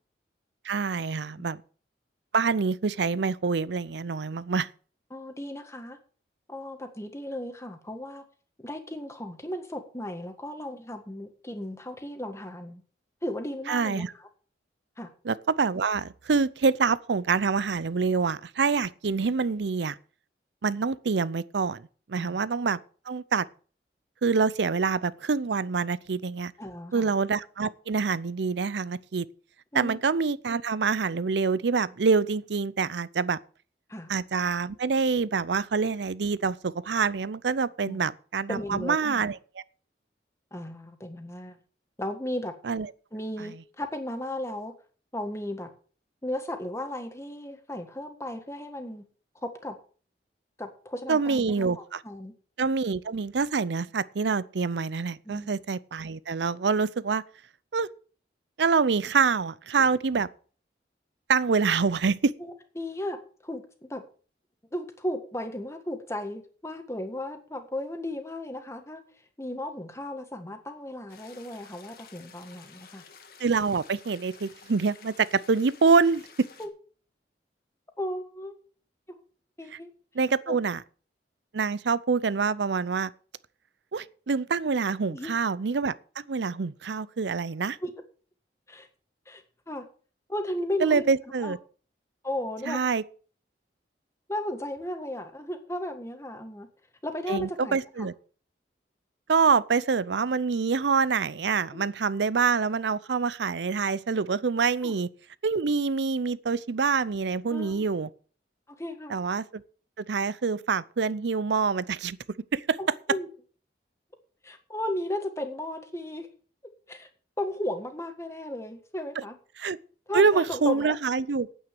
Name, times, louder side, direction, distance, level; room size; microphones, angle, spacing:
voice 1, 0.6-1.6 2.3-4.7 13.7-14.1 15.3-20.0 20.6-21.8 22.1-22.8 23.1-23.4 24.2-26.5 26.9-29.3 29.7-33.4 34.1-39.4 42.6-42.9 51.1-52.0 52.6-57.2 57.7-57.9 58.6-60.3 61.3-62.3 73.4-76.5 80.2-80.8 81.5-83.1 83.9-85.9 86.3-87.8 90.8-91.6 92.7-93.0 97.3-98.1 99.3-105.1 105.4-108.1 109.1-109.6 110.0-112.2 112.5-112.8 119.6-119.8 120.1-121.5, right 5 dB, 80° right, 0.6 m, -26 dB
voice 2, 5.1-6.0 6.5-8.2 8.6-12.8 13.2-14.3 15.0-15.1 22.1-22.4 26.6-27.1 29.7-30.0 33.9-34.1 37.8-38.0 38.5-39.3 40.5-41.6 42.0-42.5 43.1-44.7 45.1-45.7 46.2-49.0 49.4-49.8 50.6-52.3 55.2-55.6 62.4-63.6 63.9-64.0 64.7-69.0 69.4-73.0 76.6-76.7 78.0-78.5 79.6-79.9 80.5-80.6 85.1-85.3 87.8-87.9 88.7-88.9 89.3-89.9 90.3-91.1 91.4-91.5 92.2-92.8 94.3-96.7 97.0-97.8 101.7-101.8 104.8-105.0 107.5-107.9 108.7-109.2 112.8-113.3 114.4-116.3 116.9-117.1 117.4-119.4 120.1-121.0, left 1 dB, 15° left, 1.6 m, -35 dB
sound 1, 71.1-76.7, left 6 dB, 55° left, 1.8 m, -52 dB
9.3 x 8.9 x 7.6 m
head